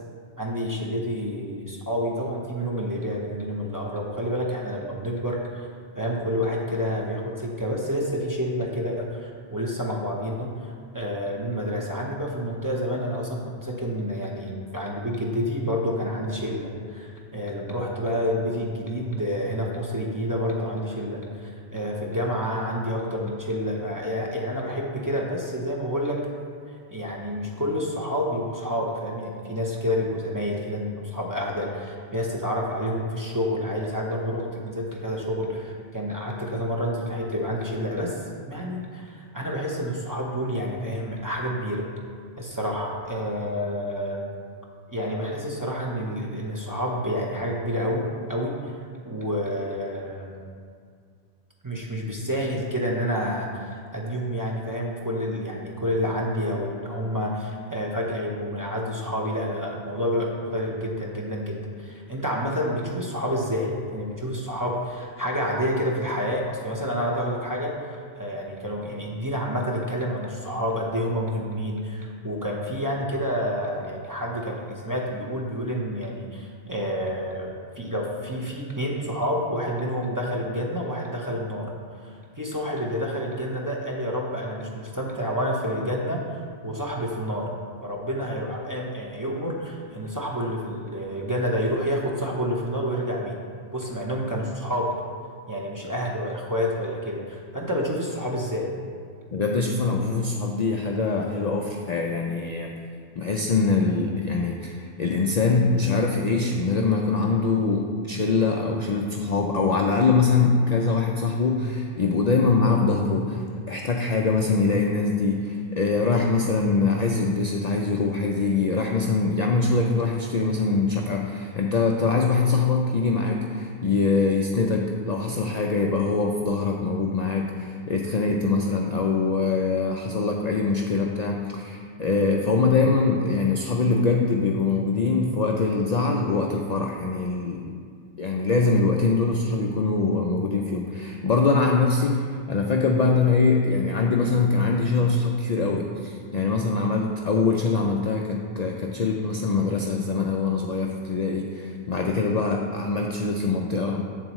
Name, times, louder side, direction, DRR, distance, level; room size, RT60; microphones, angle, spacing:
voice 1, 0.4-5.7 5.9-26.2 26.9-38.1 38.5-41.9 42.4-44.2 44.9-50.4 51.6-81.7 82.0-87.5 87.8-93.4 93.7-94.9 95.5-98.7, equal, 20° right, -2 dB, 0.7 m, -29 dB
voice 2, 99.3-102.7 103.2-137.7 138.2-154.0, left 4 dB, 55° left, 1 dB, 0.5 m, -23 dB
8.0 x 7.3 x 3.0 m, 2.1 s
omnidirectional pair, 1.1 m